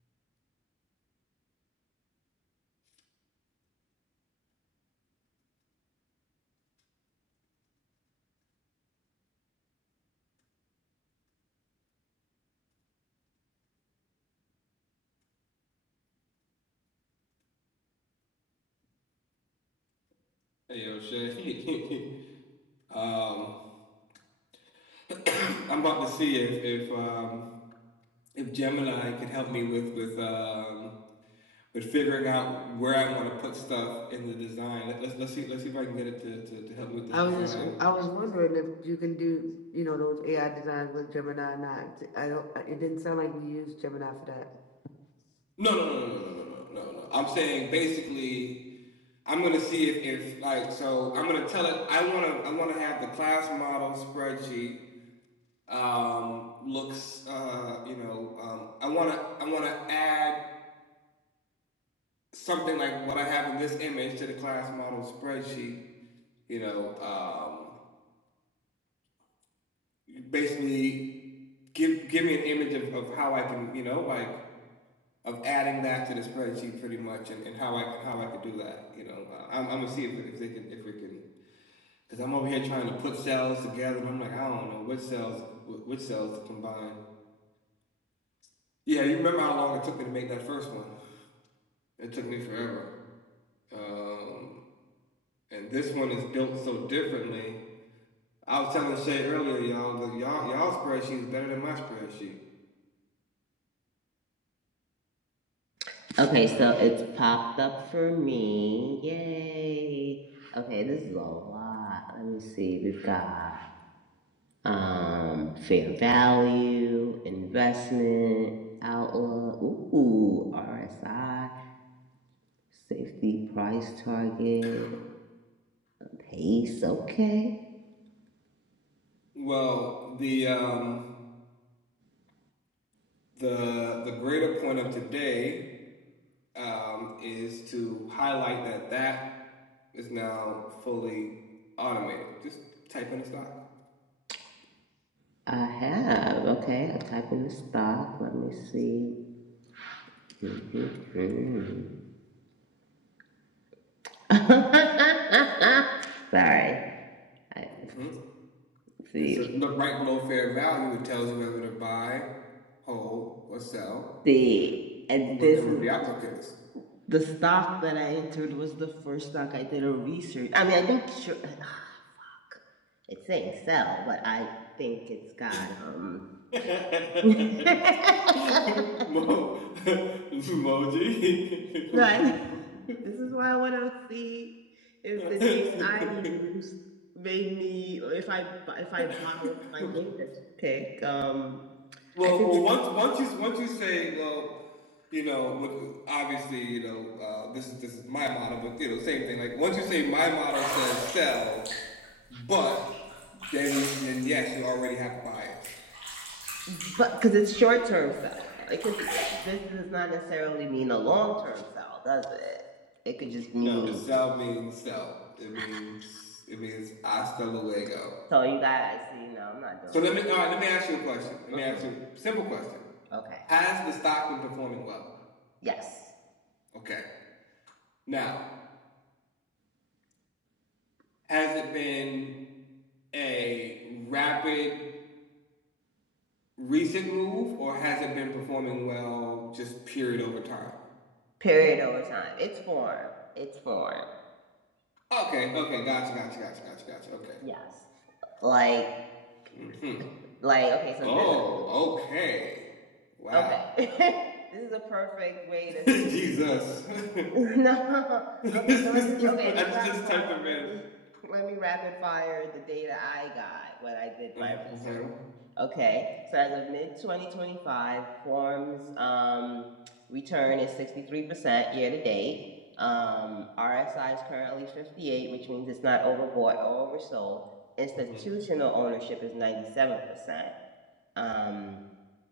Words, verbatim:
Hey, yo, Shay. um, I'm about to see if if um, if Gemini can help me with with um, with figuring out where I want to put stuff in the design. Let, let's let's see let's see if I can get it to, to, to help me with this I was just design. I was wondering if you can do you know those A I designs with Gemini or not. I don't. It didn't sound like you used Gemini for that. No, no, no, no, no, no, no, no, no. I'm saying basically, I'm gonna see if, if like so. I'm gonna tell it. I wanna I wanna have the class model spreadsheet um, looks. Uh, you know, um, I wanna I wanna add something like what I have in this image to the class model spreadsheet. You know, um, basically give give me an image of, of how I can. You know, like of adding that to the spreadsheet pretty much, and, and how I how I could do that. You know, uh, I'm, I'm gonna see if, if they can if we can, because I'm over here trying to put cells together, and I'm like I don't know which cells which cells to combine. Yeah, you remember how long it took me to make that first one? It took me forever. Um, and this one is built so differently. I was telling Shay earlier, y'all, that y'all y'all spreadsheet is better than my spreadsheet. Okay, so it's popped up for me. Yay. Okay, this is a lot. Let me see. We've got um, fair value, investment, outlook, ooh, R S I, safety price target, pace. Okay. Well, the um, the the greater point of today um, is to highlight that that is now fully automated. Just type in the stock. I have. Okay, I type in the stock. Let me see. Mm-hmm. Sorry. I, mm-hmm. See. So look right below fair value. It tells you whether to buy, hold, or sell. See, and this is the applicants. The stock that I entered was the first stock I did a research. I mean, I think sure. Ah, fuck. It's saying sell, but I think it's got um. Mo- emoji. Right. This is why I want to see if the dates I used made me, or if I if I bought my latest pick. Um, well, well once once you once you say, well, you know, obviously, you know, uh, this is this is my model, but you know, same thing. Like once you say my model says sell, but then then yes, you already have to buy it. But because it's short term sell, it could, this does not necessarily mean a long term sell, does it? It could just mean no. Sell means sell. It means it means hasta luego. So you guys, you know, I'm not doing. So let me all right. Let me ask you a question. Let me ask you a simple question. Okay. Has the stock been performing well? Yes. Okay. Now, has it been a rapid recent move, or has it been performing well just period over time? Period over time. It's form. It's form. Okay, okay, gotcha, gotcha, gotcha, gotcha, gotcha, okay. Yes. Like, mm-hmm. like, okay, so oh, this is, okay. Wow. Okay. This is a perfect way to Jesus. No. Okay, okay, I just typed them in. Let me rapid fire the data I got when I did my mm-hmm. research. Okay, so as of mid twenty twenty-five, Form's um, return is sixty-three percent year to date. Um, R S I is currently fifty-eight, which means it's not overbought or oversold. Institutional ownership is ninety-seven percent. Um,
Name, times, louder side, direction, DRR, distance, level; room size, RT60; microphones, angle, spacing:
voice 1, 20.7-22.0 22.9-23.6 24.9-27.5 28.3-30.9 31.7-37.7 45.6-48.6 49.3-54.8 55.7-60.4 62.3-65.8 66.5-67.7 70.1-71.0 71.7-74.3 75.2-81.2 82.1-87.0 88.9-91.1 92.0-92.9 93.7-94.5 95.5-97.6 98.5-102.4 124.6-124.9 129.3-131.0 133.4-135.6 136.5-139.2 139.9-141.3 141.8-142.6 142.9-143.5 157.7-158.1 159.2-162.3 162.8-164.1 165.3-166.5 175.5-175.6 176.5-177.5 178.3-178.8 179.1-182.3 182.9-183.0 185.2-186.3 189.0-190.0 192.1-194.5 195.1-201.6 202.3-202.8 203.5-205.7 213.2-218.2 219.9-222.8 223.5-225.0 226.7-227.1 228.1-228.5 231.3-232.3 233.1-234.8 236.6-240.7 245.1-247.4 249.5-250.1 251.0-252.7 253.2-253.5 255.7-257.3 258.4-260.7 264.3-265.1 278.1-278.2, left 2 dB, 40° left, -5 dB, 2.8 m, -30 dB
voice 2, 37.1-44.5, left 2 dB, 80° left, 5 dB, 1.2 m, -31 dB
voice 3, 105.9-113.7 114.6-118.5 118.8-121.5 122.9-124.9 126.3-127.5 144.3-144.4 145.5-149.1 149.7-150.0 150.4-151.8 154.3-156.8 157.5-157.7 159.1-159.4 164.2-164.8 165.1-165.8 167.1-172.4 173.1-174.5 174.8-176.2 177.2-178.6 181.9-182.4 183.0-184.5 185.0-186.7 187.2-190.3 190.6-191.6 192.2-192.5 202.3-202.4 206.7-212.6 213.1-214.0 215.5-215.8 218.3-220.0 221.5-221.8 223.1-223.5 225.6-225.8 241.4-243.1 243.4-244.0 247.4-247.7 248.4-248.8 250.4-251.3 253.3-254.1 254.5-255.9 257.3-258.2 258.5-260.8 261.2-264.6 264.9-265.1 265.6-266.0 266.3-269.7 270.1-272.4 272.8-277.4 277.8-280.0 280.3-280.5 281.2-281.8, right 2 dB, 80° right, 5 dB, 1.2 m, -27 dB
sound 1, 198.4-198.6 198.9-199.2 199.9-200.0 200.4-202.1 202.7-205.4 205.6-207.7 208.1-209.5, right 1 dB, 35° right, 6.3 m, -36 dB
25.0 x 14.0 x 7.5 m, 1.3 s
head